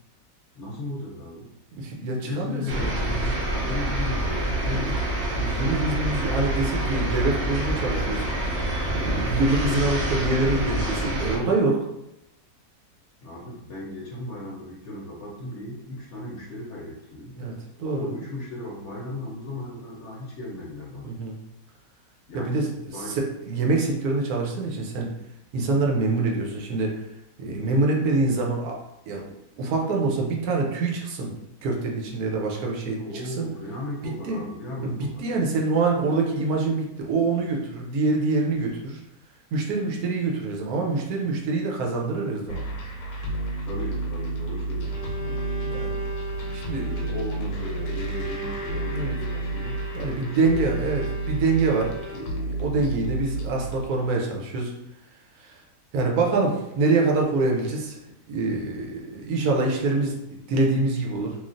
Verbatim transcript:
Nasıl motor abi? Ya çıkamıyorsun. Bunu bildiğimiz hale desek ki devlet kurumunda çalışıyorsun. Yılın izin alıp da bir yere gideceksin. E, o da yok. Abi ben geçen bayramda dükkanı kapattım diye üç tane müşteri kaybettim. Evet, doğru. O üç müşteri bak bayramdan bu zamana kadar daha hiç gelmediler bana. Hı hı. Yani, ya bir de se- yemek sektöründe çalıştığın için sen insanları memnun ediyorsun. Şimdi e, memnun etmediğin zaman ya ufaktan da olsa bir tane tüy çıksın köftenin içinde ya da başka bir şey çıksın. Oo, bitti. Abi, bitti yani senin o an oradaki imajın bitti. O onu götürür. Diğeri diğerini götürür. Müşteri müşteriyi götürür zaman. Ama müşteri müşteriyi de kazandırır her zaman. Tabii tabii doğru söylüyorsun. Şimdi o yani bir denge var. Evet, bir denge var. O dengeyi de biz aslında korumaya çalışıyoruz. Yani bakalım nereye kadar koruyabileceğiz. Ee, İnşallah işlerimiz dilediğimiz gibi olur.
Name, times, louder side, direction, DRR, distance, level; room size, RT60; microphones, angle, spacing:
voice 1, 0.6-1.5 2.2-5.1 13.2-17.3 17.9-21.1 22.3-23.2 32.9-35.2 43.6-45.4 46.7-51.0 52.7-53.1, left 1 dB, 60° left, -4 dB, 0.8 m, -36 dB
voice 2, 1.8-2.9 4.7-4.8 5.4-8.2 8.9-11.8 17.4-17.5 17.8-18.0 21.0-21.4 22.3-22.7 22.9-25.1 25.5-27.0 27.4-28.8 29.1-29.2 29.6-31.4 31.6-33.0 33.2-33.5 34.2-34.4 34.8-39.0 39.5-42.6 45.6-45.9 46.5-46.9 48.9-49.1 49.9-54.7 55.4-55.6 55.9-58.0 58.3-61.4, right 3 dB, 75° right, 0 dB, 1.1 m, -25 dB
sound 1, 2.7-11.4, right 1 dB, 60° right, 0.8 m, -27 dB
heavy tom, 42.5-53.9, right 2 dB, 85° left, 1.1 m, -31 dB
Bowed string instrument, 44.8-52.6, equal, 15° left, 0.9 m, -39 dB
3.1 x 2.4 x 2.4 m, 0.85 s
omnidirectional pair, 1.6 m